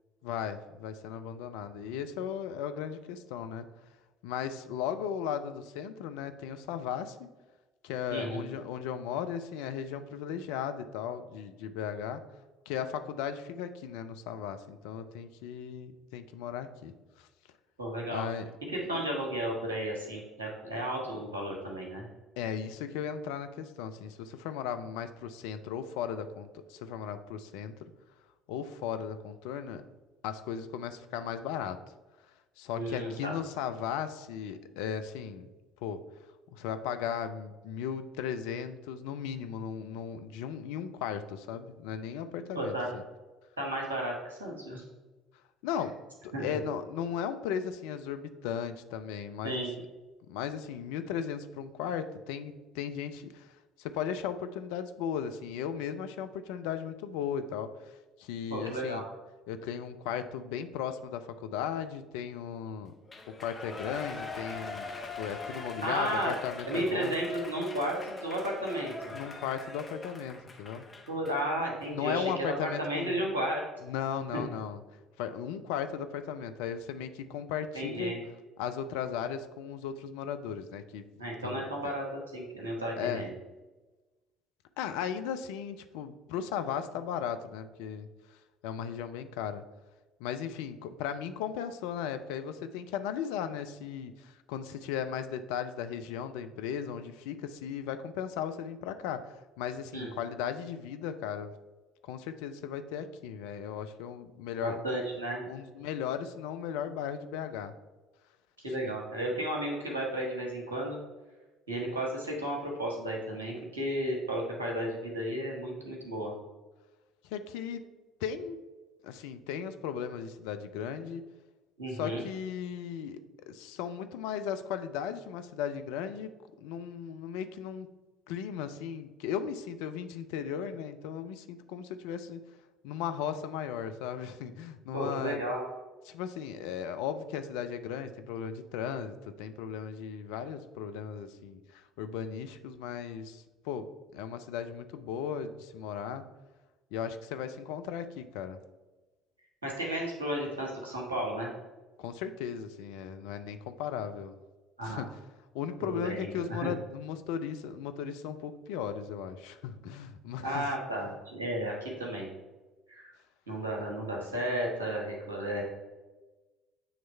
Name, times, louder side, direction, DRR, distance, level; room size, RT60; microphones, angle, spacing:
voice 1, 0.2-3.7 4.2-7.3 7.8-12.2 12.7-16.9 17.2-17.3 18.1-18.5 18.8-19.0 22.4-27.9 28.5-29.8 30.2-31.8 32.6-35.5 35.8-36.0 36.5-43.0 45.6-46.0 46.2-49.7 50.3-53.5 53.8-59.0 59.5-62.9 63.3-64.9 65.2-67.2 69.1-70.8 71.9-73.2 73.8-74.8 75.2-78.1 78.6-81.0 81.4-81.7 83.0-83.3 84.8-88.1 88.6-89.6 90.2-101.5 102.1-104.8 105.5-107.7 108.8-108.9 117.2-117.8 118.2-118.6 119.0-121.2 121.9-123.2 123.5-126.3 126.6-127.9 128.3-132.4 132.8-135.4 136.1-146.2 146.9-148.6 152.0-154.4 154.8-155.1 155.5-160.7, left 8 dB, 65° left, 10 dB, 0.4 m, -36 dB
voice 2, 8.1-8.4 17.8-18.3 18.7-22.0 32.7-33.4 42.5-42.9 43.6-44.8 46.3-46.4 49.4-49.7 58.5-59.0 65.8-66.4 66.7-69.1 71.1-73.6 74.3-74.4 77.7-78.2 81.2-83.3 99.9-100.1 104.6-105.4 108.6-111.0 111.7-116.3 121.8-122.2 134.9-135.7 149.6-151.5 154.8-155.0 155.8-156.7 160.4-162.3 162.9-163.1 163.5-165.6, right 1 dB, 80° right, -1 dB, 1.3 m, -33 dB
Shout / Cheering, 63.1-71.4 71.8-71.9, left 3 dB, 30° left, 0.8 m, -41 dB
7.9 x 3.1 x 4.4 m, 1.2 s
figure-of-eight pair, 55°, 0 cm